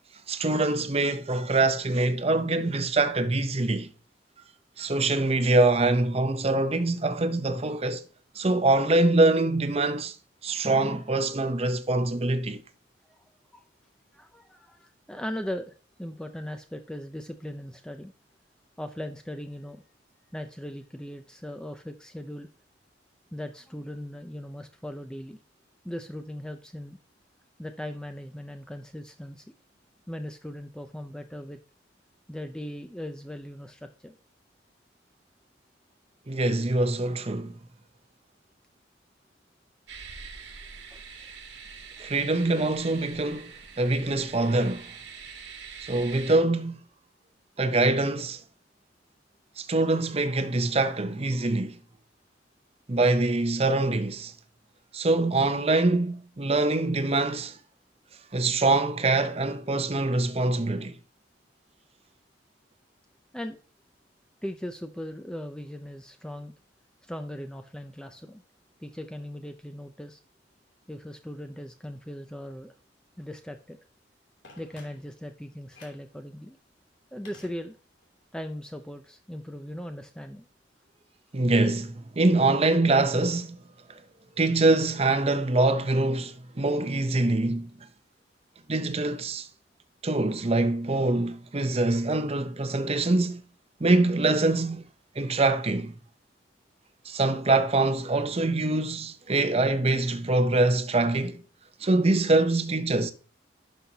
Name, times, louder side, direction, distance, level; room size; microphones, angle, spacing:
voice 1, 0.3-3.9 4.8-8.0 8.3-10.2 10.4-12.6 36.3-37.6 42.0-44.9 45.8-46.8 47.6-48.4 49.6-51.8 52.9-54.3 54.9-57.6 58.3-61.0 81.3-83.6 83.9-84.0 84.4-87.7 88.7-89.5 90.0-93.4 93.8-94.9 95.2-96.0 97.0-101.4 101.8-103.1, right 2 dB, 30° right, 0.7 m, -24 dB
voice 2, 14.1-15.7 16.0-18.1 18.8-19.8 20.3-22.5 23.3-25.4 25.8-27.0 27.6-29.5 30.1-31.6 32.3-34.2 40.9-41.3 63.3-63.6 64.4-66.5 67.0-68.4 68.8-70.2 70.9-72.7 73.2-73.8 74.6-76.6 77.1-77.8 78.3-80.5, equal, 5° left, 0.5 m, -39 dB
sound 1, 39.9-46.4, right 5 dB, 70° right, 1.6 m, -44 dB
Telephone, 74.4-75.3 75.7-76.1 77.3-78.1 78.4-78.5, left 3 dB, 80° left, 2.9 m, -53 dB
11.5 x 5.6 x 2.8 m
head